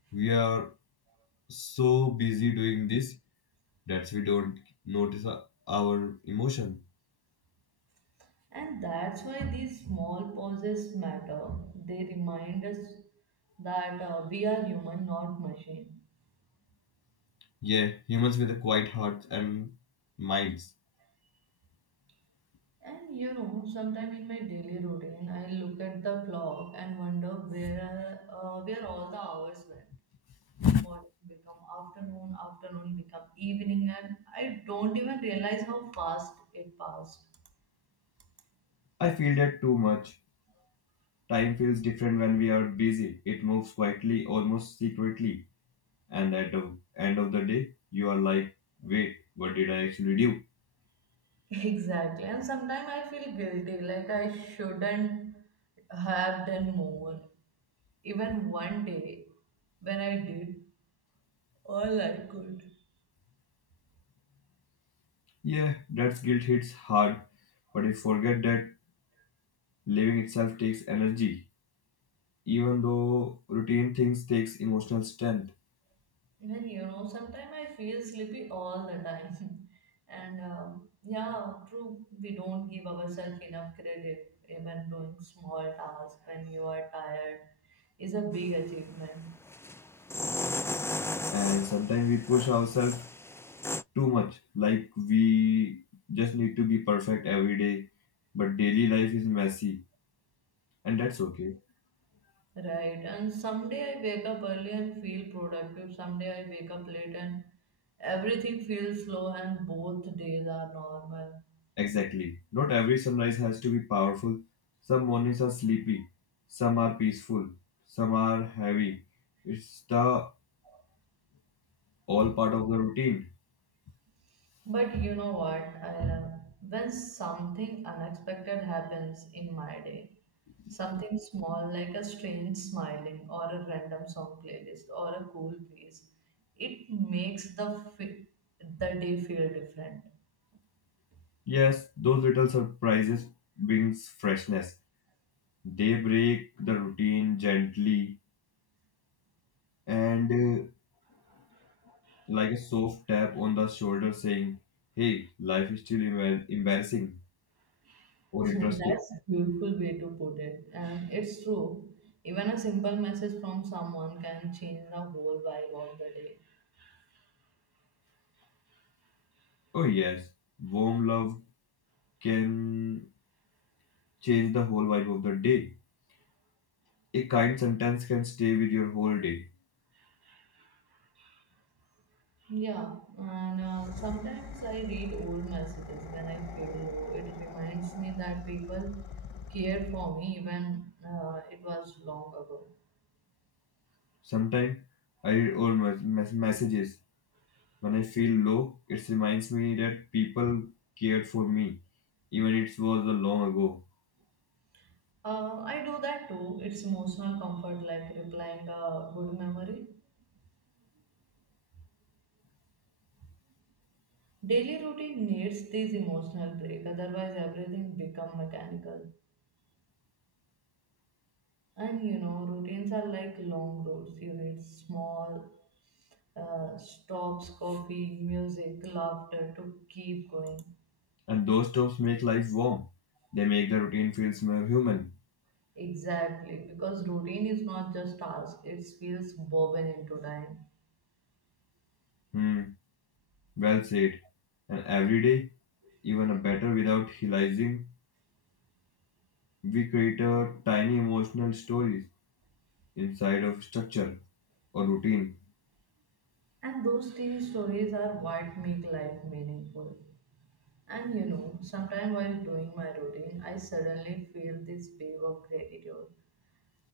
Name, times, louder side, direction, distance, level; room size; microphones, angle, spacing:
voice 1, 0.1-0.7 1.5-3.2 3.9-6.8 17.6-19.7 20.2-20.7 30.6-30.9 39.0-40.2 41.3-45.4 46.1-48.5 48.8-50.4 65.4-67.2 67.7-68.7 69.9-71.4 72.5-75.5 91.3-93.1 94.0-95.8 96.1-97.9 98.3-99.8 100.8-101.6 111.8-114.4 114.9-116.1 116.5-117.5 118.0-119.0 119.4-120.3 122.1-123.3 130.7-130.8 141.5-143.3 143.6-144.7 145.6-148.2 149.9-150.7 152.3-154.6 155.0-157.2 158.3-159.0 169.7-170.3 170.6-171.4 172.2-173.1 174.2-175.7 177.1-179.5 194.3-194.8 195.2-196.9 197.8-200.7 201.0-201.8 202.3-203.8 231.3-232.9 233.3-235.1 242.3-242.8 243.6-244.2 244.7-245.5 246.0-247.9 249.6-252.1 253.0-254.2 254.7-255.3, left 7 dB, 50° left, 0.7 m, -28 dB
voice 2, 8.5-13.1 13.6-16.0 22.8-29.9 30.8-31.0 31.3-37.2 51.5-55.4 55.9-57.3 58.0-59.3 59.8-60.6 61.6-62.8 76.4-79.7 80.1-87.5 88.0-89.4 102.5-107.5 108.0-111.4 120.7-120.8 122.2-122.3 124.6-130.2 130.7-136.1 136.6-138.3 138.6-140.0 152.1-152.2 157.9-158.1 158.5-166.4 166.8-167.0 180.3-180.7 181.2-181.4 182.4-189.1 189.5-192.7 204.7-204.8 205.2-210.0 214.4-219.2 221.8-225.6 226.4-230.7 235.8-240.7 245.8-246.0 256.6-260.2 260.9-266.1, right 5 dB, 55° right, 1.5 m, -35 dB
sound 1, 88.3-88.7 89.5-93.8, left 2 dB, 5° left, 0.4 m, -36 dB
sound 2, 183.5-190.3, left 7 dB, 80° left, 0.8 m, -43 dB
4.0 x 2.4 x 3.8 m
cardioid pair, 45°, 47 cm